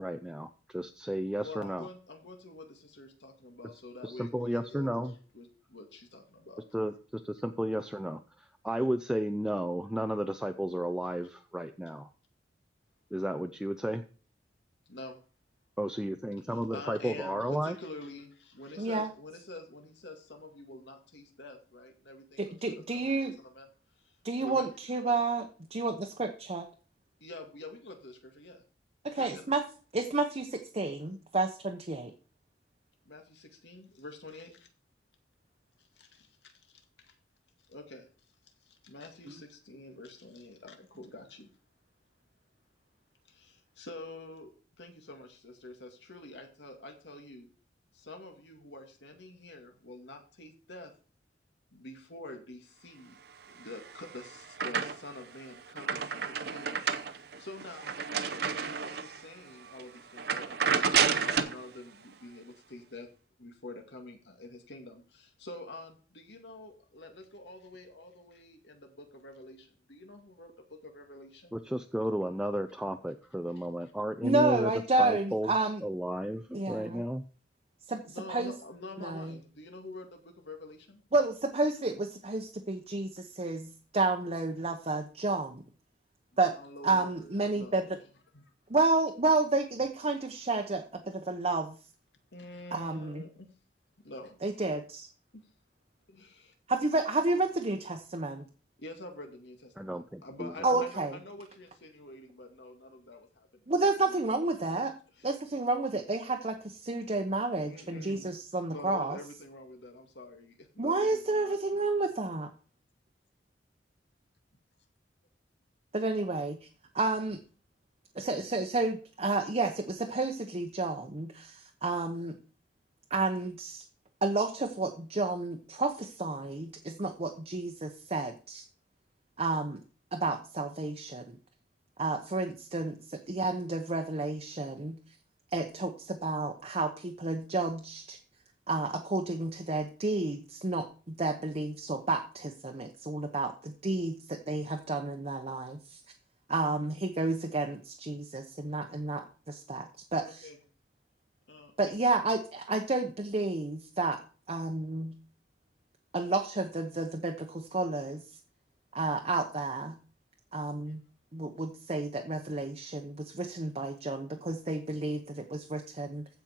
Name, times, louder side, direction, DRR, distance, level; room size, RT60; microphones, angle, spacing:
voice 1, 0.0-1.9 4.0-5.1 6.7-12.1 13.1-14.0 15.8-17.8 71.5-74.7 75.0-75.5 75.8-77.2 99.8-100.8, equal, 5° right, 8 dB, 0.5 m, -33 dB
voice 2, 1.4-6.6 14.9-15.2 16.5-23.7 24.0-24.6 27.2-28.6 29.1-29.5 33.1-34.7 35.9-37.1 37.7-38.1 38.6-41.5 43.3-44.5 44.8-47.5 47.9-50.9 51.7-53.2 53.5-58.0 58.3-63.1 63.4-71.6 73.6-73.7 78.1-81.0 86.4-88.0 88.3-88.4 92.3-93.5 94.0-94.4 95.3-95.4 96.1-96.5 98.8-103.7 104.1-104.2 105.2-105.3 107.6-108.3 108.7-111.9 150.2-150.6 151.5-151.9, left 2 dB, 75° left, 4 dB, 2.2 m, -47 dB
voice 3, 18.8-19.1 22.4-23.3 24.2-25.5 25.7-26.6 29.0-29.6 29.9-32.1 74.2-75.8 76.5-77.0 77.9-78.5 79.0-79.3 81.1-85.6 86.4-86.5 86.8-87.8 88.7-91.8 92.7-93.2 94.4-95.1 96.7-98.4 100.6-101.2 103.7-104.9 105.2-109.2 110.8-112.5 115.9-116.7 116.9-117.4 118.1-122.3 123.1-123.8 124.2-128.6 129.4-129.8 130.1-131.4 132.0-135.0 135.5-138.2 138.7-146.0 146.5-150.5 151.8-154.2 154.5-155.1 156.1-158.2 158.9-160.0 160.5-161.0 161.3-166.3, right 2 dB, 35° right, 4 dB, 0.9 m, -31 dB
sound 1, 53.7-55.2 55.6-59.2 59.7-59.8 60.2-61.6, right 6 dB, 65° right, 0.8 m, -30 dB
15.0 x 5.4 x 4.5 m, 0.38 s
head